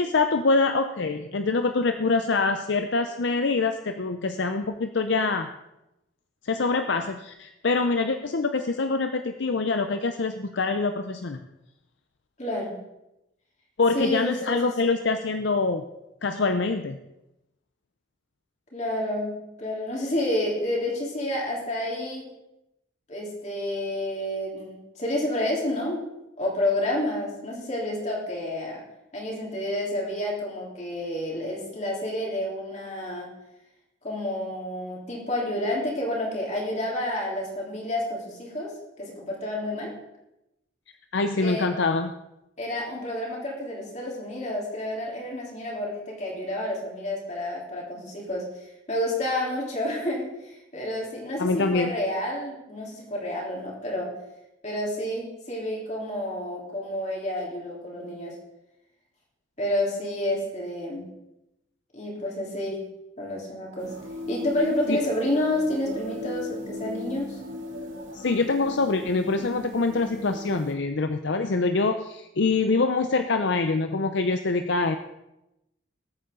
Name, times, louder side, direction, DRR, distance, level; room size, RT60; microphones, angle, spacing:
voice 1, 0.0-5.5 6.4-11.4 13.8-15.8 16.2-17.0 41.1-42.1 51.4-51.9 64.9-65.0 68.1-75.0, left 3 dB, 65° left, 8 dB, 0.6 m, -25 dB
voice 2, 12.4-12.8 13.9-14.8 18.7-22.3 23.1-26.0 26.4-28.8 29.1-33.3 34.0-39.9 41.4-41.7 42.6-48.5 48.9-54.1 54.6-58.3 59.6-61.1 61.9-62.8 63.2-63.9 64.3-67.4, left 1 dB, 35° left, -3 dB, 3.5 m, -29 dB
sound 1, 63.8-70.7, left 1 dB, 75° right, 2.9 m, -37 dB
20.0 x 8.7 x 3.8 m, 0.91 s
head